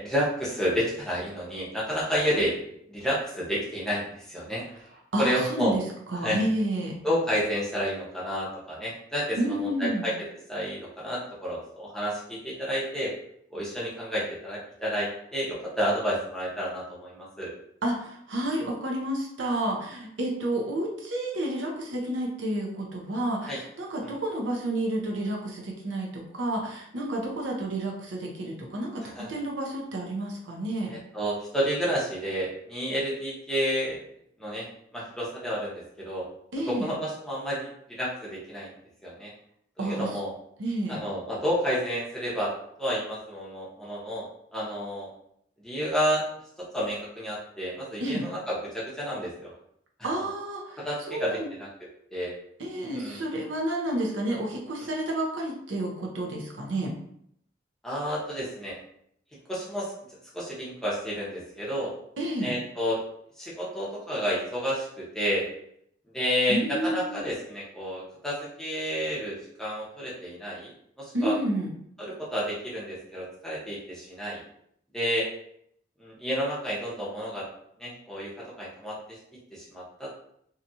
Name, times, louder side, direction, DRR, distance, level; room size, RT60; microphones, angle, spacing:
voice 1, 0.0-2.5 2.9-4.6 5.2-5.8 6.2-6.4 7.0-13.1 13.5-17.5 23.5-23.6 24.0-24.1 29.0-29.3 31.1-34.0 34.4-34.7 34.9-36.3 36.7-38.7 39.0-39.3 39.8-40.3 40.9-42.5 42.8-44.3 44.5-45.1 45.6-46.2 46.7-49.5 50.8-51.7 52.1-52.3 52.9-53.2 57.8-58.8 59.5-59.9 60.3-61.9 62.4-63.0 63.4-65.4 66.1-70.7 71.0-71.3 72.0-74.4 74.9-75.3 76.0-77.4 77.8-78.3 78.6-79.0 79.5-80.1, equal, 5° left, -7 dB, 0.7 m, -30 dB
voice 2, 5.1-5.8 6.1-6.9 9.4-10.1 17.8-30.9 36.5-36.9 39.8-40.2 40.6-41.0 48.0-48.2 50.0-50.8 51.1-51.5 52.6-56.9 62.2-62.5 66.5-67.2 71.1-71.7, right 1 dB, 90° right, -1 dB, 0.7 m, -30 dB
2.8 x 2.4 x 2.7 m, 0.70 s
head